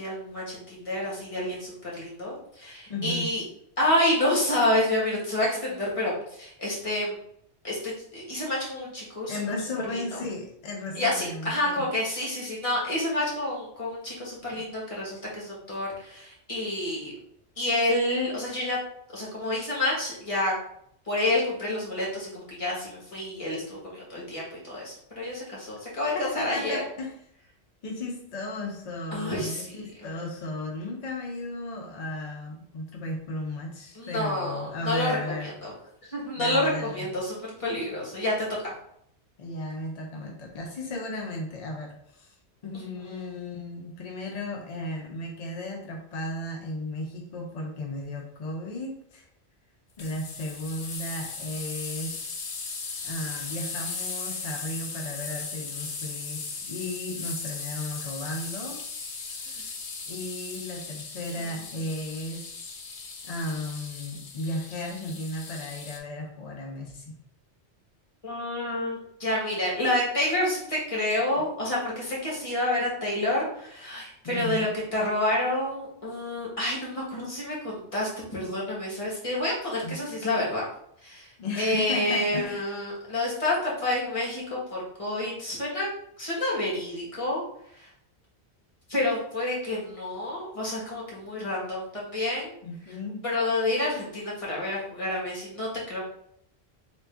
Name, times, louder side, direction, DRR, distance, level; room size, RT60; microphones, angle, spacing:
voice 1, 0.0-3.4 3.8-7.2 7.6-9.4 9.8-10.2 10.9-17.1 17.6-18.8 19.1-20.5 21.1-26.8 29.1-29.7 33.9-35.7 36.1-38.5 42.7-43.0 59.5-59.6 61.4-61.5 68.2-80.7 81.0-81.3 81.6-85.9 86.2-87.4 87.8-87.9 88.9-92.6 93.2-96.0, left 1 dB, 30° left, -5 dB, 1.4 m, -29 dB
voice 2, 2.9-3.3 9.3-11.9 14.5-14.6 26.2-27.1 27.8-35.5 36.4-37.1 39.4-42.3 42.6-49.3 50.0-58.8 59.4-59.7 60.1-62.7 63.2-67.2 74.2-74.7 79.8-80.0 81.4-82.7 92.6-93.2, left 1 dB, 55° left, 1 dB, 0.4 m, -35 dB
sound 1, 50.0-66.0, left 4 dB, 90° left, 1.1 m, -37 dB
3.4 x 3.0 x 3.3 m, 0.70 s
omnidirectional pair, 1.2 m